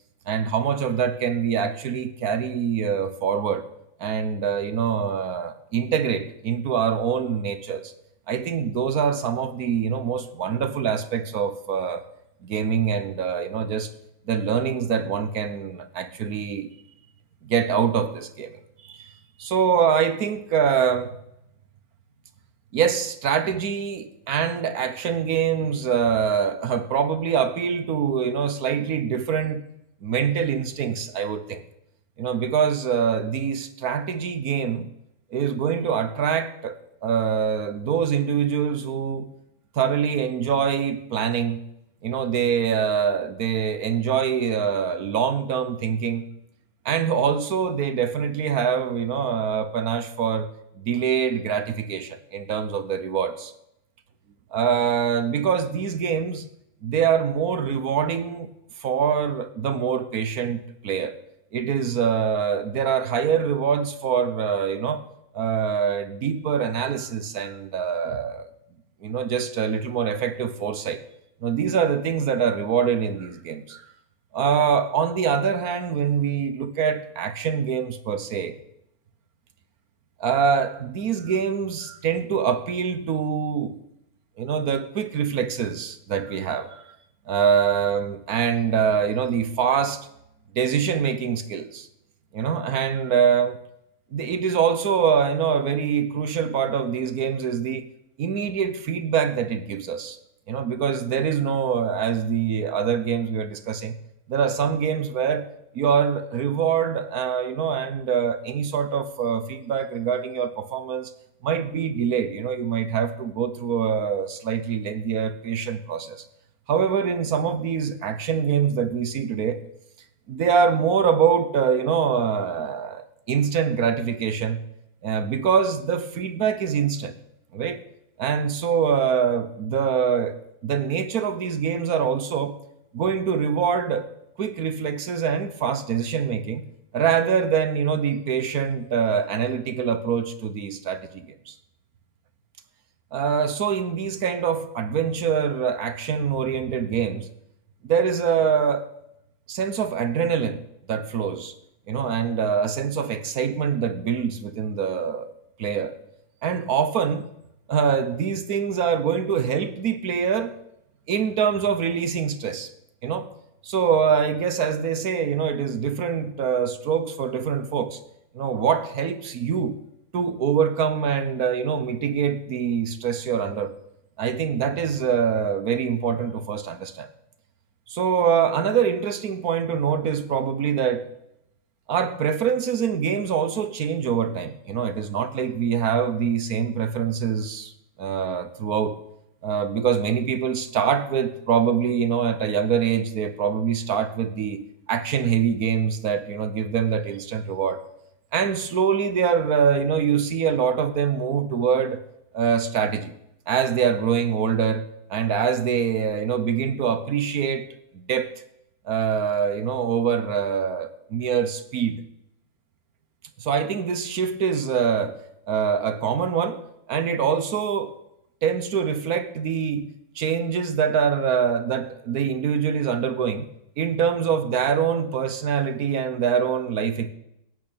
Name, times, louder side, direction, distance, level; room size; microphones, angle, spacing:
voice 1, 0.3-3.7 4.0-7.9 8.3-12.0 12.4-13.9 14.3-16.7 17.4-19.1 19.4-21.2 22.7-29.6 30.0-31.6 32.2-34.9 35.3-39.3 39.8-41.6 42.0-46.3 46.8-50.5 50.8-53.5 54.5-56.5 56.8-58.5 58.8-61.1 61.5-65.0 65.3-68.5 69.0-71.0 71.4-73.9 74.3-78.6 80.2-83.8 84.4-86.8 87.3-90.1 90.5-91.9 92.3-93.6 94.1-97.9 98.2-100.2 100.5-104.0 104.3-105.5 105.7-111.1 111.4-116.3 116.7-119.6 120.3-124.6 125.0-127.1 127.5-127.8 128.2-132.6 132.9-134.1 134.4-136.6 136.9-141.5 143.1-147.3 147.8-148.9 149.5-150.6 150.9-151.5 151.9-155.3 155.6-156.0 156.4-157.3 157.7-160.5 161.1-162.7 163.0-163.3 163.6-168.0 168.3-169.8 170.1-173.8 174.2-177.1 177.9-181.1 181.9-187.7 188.0-189.0 189.4-197.8 198.3-202.0 202.3-203.1 203.5-207.6 207.9-208.3 208.8-212.0 213.4-215.2 215.5-218.0 218.4-219.9 220.2-223.5 223.8-227.1, right 7 dB, 70° right, 1.4 m, -24 dB
16.0 x 6.5 x 8.8 m
omnidirectional pair, 1.7 m